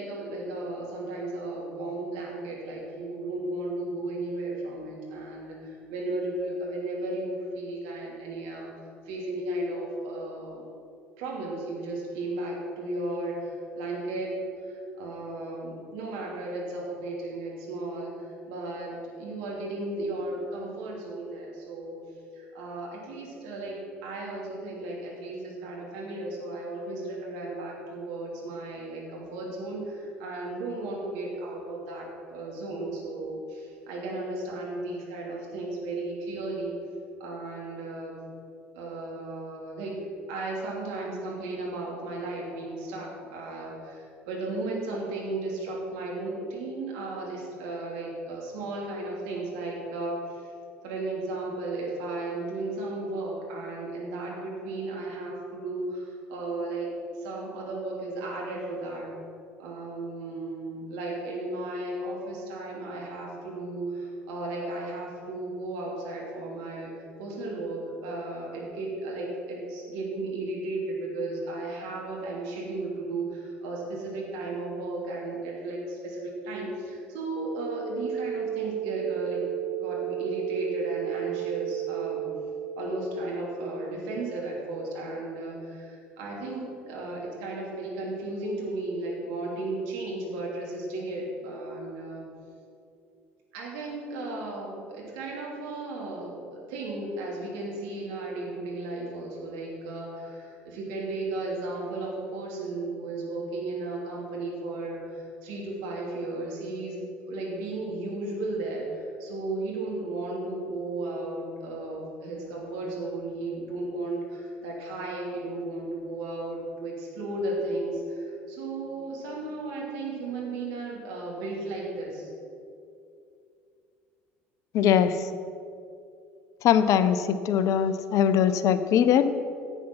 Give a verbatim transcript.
up with uh, sometimes a warm blanket, like you don't want to go anywhere from it. And whenever you, whenever you feel kind any uh, face any kind of uh, problems, you just came back to your blanket. Um, no matter it's suffocating, it's small, but you are getting your comfort zone there. So uh, at least uh, like I also think like at least it's kind of familiar, so I always recommend back towards my like comfort zone and don't want to get out of that uh, zone. So I can understand these kind of things very clearly. And uh, uh, like I sometimes complain about my life being stuck, uh, but the moment something disrupt my routine, uh, just uh, like uh, small kind of things, like uh, for an example, if I am doing some work and in that between I have to do uh, like some other work is added to that. Um, like in my office time, I have to do uh, like I have to go outside for my personal work. Uh, it get uh, like it's get me irritated because I have a time schedule to do a specific time of work and at like specific time. So uh, these kind of things get, uh, like got me irritated and anxious, um, almost kind of uh, defensive at first. And uh, I think uh, it's kind of very confusing to me, like wanting change but resisting it. And uh, I think uh, it's kind of a thing as we can see in our day-to-day life also. Like uh, if you can take an example of a person who is working in a company for three to five years, he's like being usual there. So he don't want to go out of his comfort zone. He don't want that hype. He don't want to go out to explore the things. So somehow I think human beings are uh, built like this. Yes, sometimes it would also, I would also agree that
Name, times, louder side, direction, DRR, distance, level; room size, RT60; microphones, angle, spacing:
voice 1, 0.0-8.7 9.0-10.6 11.2-14.4 14.6-18.1 18.4-22.0 22.3-23.7 24.0-36.7 37.2-38.1 38.7-40.0 40.3-50.5 50.8-59.1 59.6-79.4 79.8-82.3 82.8-92.3 93.5-122.3, right 2 dB, 65° right, -2 dB, 2.9 m, -34 dB
sound 1, 77.4-82.4, right 12 dB, 85° right, 1.1 m, -32 dB
voice 2, 124.7-125.1 126.6-129.3, left 9 dB, 50° left, 13 dB, 0.6 m, -21 dB
11.0 x 8.0 x 5.8 m, 2.5 s
figure-of-eight pair, 65°, 7 cm